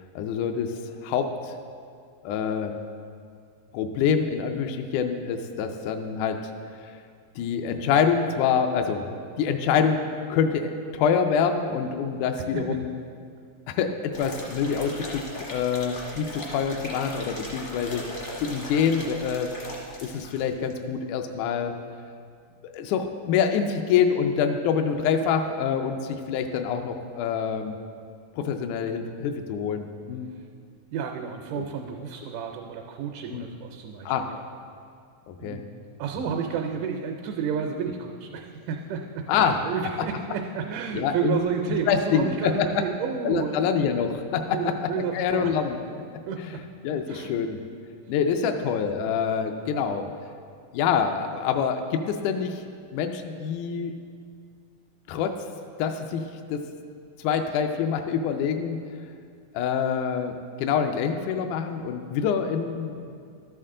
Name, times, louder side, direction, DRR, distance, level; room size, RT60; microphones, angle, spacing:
voice 1, 0.2-1.6 2.2-2.7 3.7-6.4 6.8-6.9 7.4-9.1 9.4-10.0 10.3-12.9 13.7-18.0 18.4-19.5 20.0-21.7 22.6-27.8 28.4-30.3 31.6-31.7 33.3-33.4 34.0-34.3 35.3-35.6 39.3-39.6 40.9-41.4 41.9-42.7 43.2-44.5 45.0-45.8 46.8-47.6 48.1-50.0 50.7-52.6 52.9-53.9 55.1-55.4 55.8-56.6 57.2-58.8 59.5-63.1, left 7 dB, 80° left, 5 dB, 1.8 m, -26 dB
sound 1, 14.1-20.4 20.7-20.8, left 1 dB, 60° left, 0.9 m, -38 dB
voice 2, 30.9-34.4 35.4-35.6 36.0-43.7 44.5-45.5 46.3-46.6 47.1-47.3 48.4-48.5, right 6 dB, 80° right, 3 dB, 2.0 m, -31 dB
12.5 x 6.5 x 3.7 m, 2.3 s
omnidirectional pair, 3.9 m